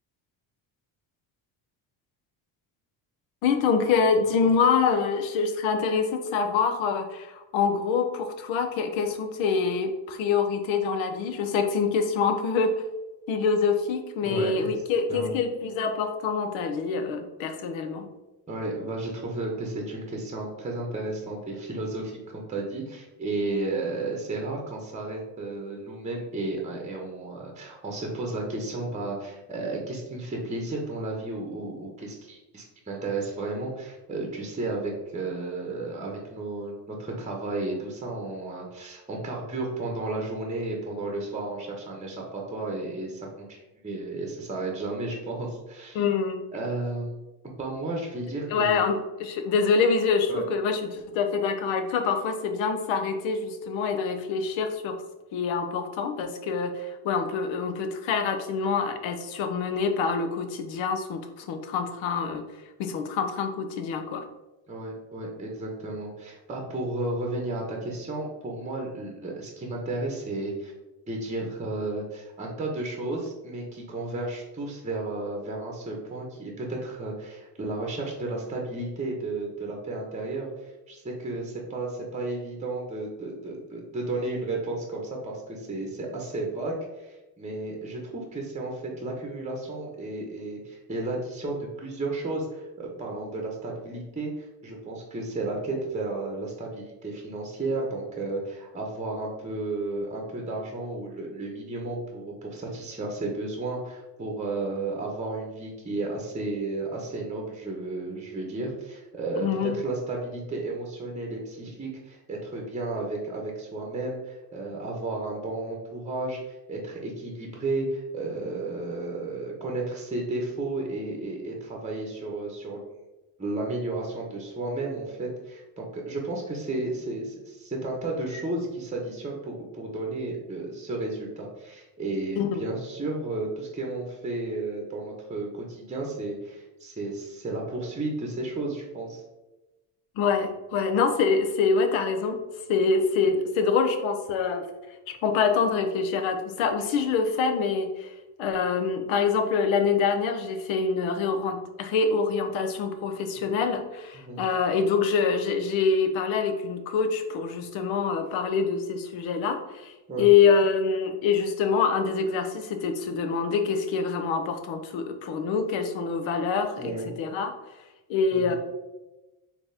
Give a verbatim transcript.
Oui, donc euh, dis-moi, euh, je, je serais intéressée de savoir, euh, en gros, pour toi, que- quelles sont tes priorités dans la vie? Je sais que c'est une question un peu philosophique, mais Ouais, oui, que- qu'est-ce qui euh, est le plus important dans ta vie, euh, personnellement? ouais, bah, je trouve que c'est une question très intéressante et philosophique, comme tu as dit. Et euh, c'est rare qu'on s'arrête euh, nous-mêmes et, et on, euh, on se pose la question, bah, euh, qu'est-ce qui me fait plaisir dans la vie ou, ou- ou qu'est-ce qui, qu'est-ce qui m'intéresse vraiment? Euh, tu sais, avec, euh, avec nos, notre travail et tout ça, on, euh, on carbure pendant la journée et pendant le soir, on cherche un échappatoire et, et ça continue et, et ça s'arrête jamais, je pense. Hmm. Euh, Bah moi, je vais dire Ouais, que... en- je, désolée, oui, je, je trouve Ouais, que moi, je suis tout à fait d'accord avec toi. Parfois, c'est bien de s'arrêter justement et de réfléchir sur ce qui est important parce que, ouais, on peut, on peut très rapidement être surmené par le quotidien, son, son train-train, euh, oui, son train-train quotidien, quoi. ouais, ouais, exactement. Bah, pour euh, revenir à ta question, pour moi, le- le- ce qui m'intéresse, c'est, je vais dire, euh, un tas de choses, mais qui convergent tous vers, euh, vers un seul point, qui est peut-être euh, la recherche de la stabilité et de, de la paix intérieure. Je sais que c'est pas, c'est pas évident de, de, de, de, de donner une réponse comme ça parce que c'est, c'est assez vague, mais je trouve que c'est en fait l'accumulation et, et, et l'addition de plusieurs choses. Euh, parlant de la stabilité, je pense que c'est la quête vers euh, la stabilité financière, donc euh, avoir un peu, un peu d'argent ou le, le minimum pour, pour satisfaire ses besoins, pour euh, avoir une vie qui est assez, assez noble, je veux, je veux dire. Euh, peut-être la stabilité émotionnelle et psychique, être bien avec, avec soi-même, euh, avoir un bon entourage, être équilibré, euh, connaître ses défauts et, et- et travailler sur, sur l'amélioration de soi-même, en fait. Donc, je pense que c'est, c'est, c'est un tas de choses qui s'additionnent pour, pour donner le- ce résultat. Et bien Mhm. sûr, euh, tout ce qu'on fait euh, dans notre quotidien, c'est, c'est, c'est la poursuite de ces choses, je pense. Ouais, ouais, non, c'est, c'est, ouais, t'as raison. C'est, c'est, c'est drôle, je pense. Euh, je prends pas le temps de réfléchir à tout ça. Ou si je le fais, mais euh, par exemple, l'année dernière, j'ai fait une réorient- réorientation professionnelle. Mhm. Euh, et donc, je, j'ai, j'ai parlé avec une coach pour justement euh, parler de ces sujets-là. Ouais, Et, euh, et justement, un des exercices, c'était de se demander qu'est-ce qui est vraiment important tout- pour nous, quelles sont nos valeurs, ouais, et cetera. Et, euh, mhm.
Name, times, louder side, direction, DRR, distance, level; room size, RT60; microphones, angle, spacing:
voice 1, 3.4-12.7 13.3-18.0 45.9-46.4 48.5-55.0 55.3-62.4 62.8-64.2 109.4-109.8 132.4-132.6 140.2-142.4 142.7-144.7 145.1-166.9 167.2-167.5 168.1-168.5, left 5 dB, 70° left, 7 dB, 0.8 m, -25 dB
voice 2, 14.2-14.7 15.1-15.3 18.5-46.0 46.5-47.1 47.4-48.8 50.3-50.4 64.7-70.7 71.1-122.8 123.4-139.2 154.1-154.4 160.1-160.3 166.8-167.1 168.3-168.6, right 2 dB, 15° right, 0 dB, 0.9 m, -33 dB
4.1 x 2.9 x 3.3 m, 1.0 s
supercardioid pair, 80°, 48 cm